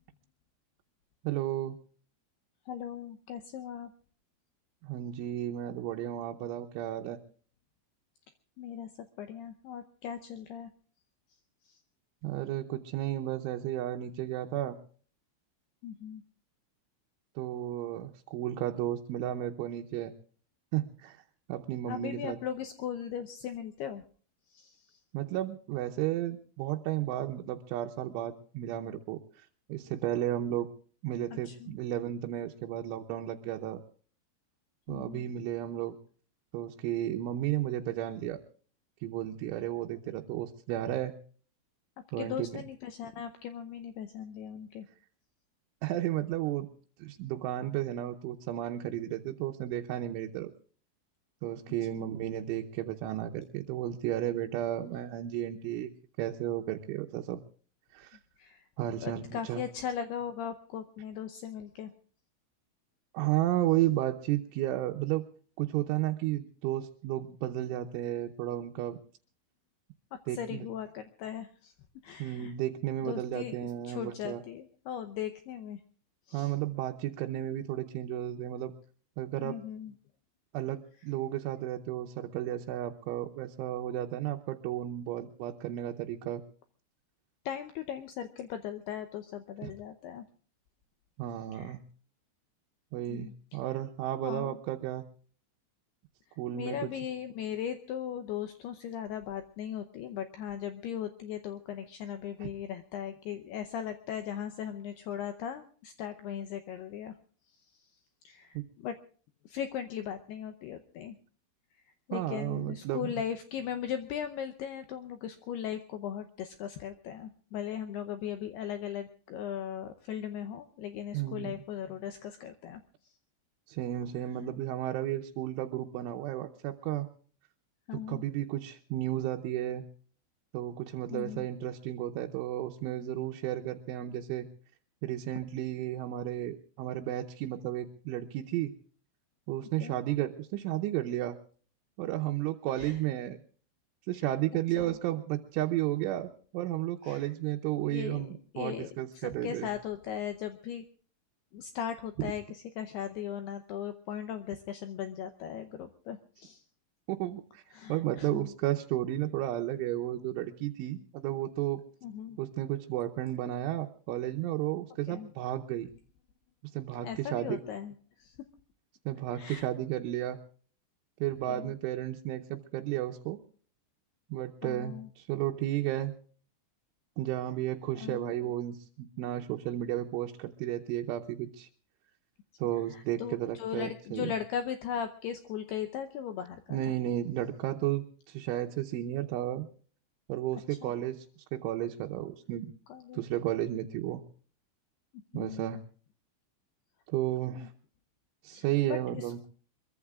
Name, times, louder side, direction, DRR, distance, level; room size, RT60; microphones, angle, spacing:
voice 1, 1.2-1.8 4.8-7.2 12.2-14.8 17.4-20.1 20.7-21.2 21.5-22.4 25.1-30.7 31.0-33.8 34.9-36.0 36.5-38.4 39.0-41.1 42.1-42.6 45.8-46.7 47.0-50.5 51.4-55.9 56.2-57.4 57.9-58.2 58.8-59.6 63.1-65.2 65.6-69.0 70.3-70.7 72.2-74.4 76.3-78.7 79.2-79.6 80.5-86.4 89.6-89.7 91.2-91.8 92.9-95.1 96.4-96.9 102.4-102.5 112.1-113.1 121.1-121.6 123.7-127.1 127.9-129.8 130.5-134.5 135.0-138.7 139.5-141.4 142.0-143.4 144.1-149.7 152.2-152.3 157.1-157.6 157.9-161.8 162.4-165.9 166.7-167.6 169.1-170.4 171.2-173.4 174.3-176.1 177.2-181.7 182.6-184.3 186.7-189.7 190.3-191.3 191.5-192.7 193.1-194.2 195.3-195.8 197.1-197.7 198.4-199.4, right 13 dB, 80° right, 3 dB, 3.3 m, -33 dB
voice 2, 2.7-3.9 8.6-8.9 9.2-10.7 11.6-11.8 15.8-16.2 21.9-24.0 24.5-25.0 31.4-31.8 34.9-35.3 42.2-44.9 52.0-52.1 58.4-58.7 59.0-61.9 70.3-71.7 72.0-72.5 73.0-75.8 76.3-76.5 79.4-79.9 87.5-90.3 91.5-91.8 93.1-93.6 94.2-94.6 96.5-107.1 107.5-107.9 108.2-109.0 109.5-111.2 111.7-111.8 112.1-123.1 127.9-128.3 131.1-131.5 139.8-140.0 142.8-143.0 144.8-145.0 147.0-147.2 147.8-148.2 148.5-148.9 149.1-150.8 151.5-156.6 157.7-158.5 162.0-162.4 165.1-165.3 167.0-168.4 169.3-169.7 171.5-171.7 174.6-175.1 178.0-178.4 182.9-186.8 190.8-190.9 192.9-193.2 195.3-195.8 197.5-197.7 198.5-199.5, left 9 dB, 80° left, 9 dB, 2.4 m, -38 dB
24.5 x 22.5 x 2.4 m, 0.43 s
omnidirectional pair, 5.6 m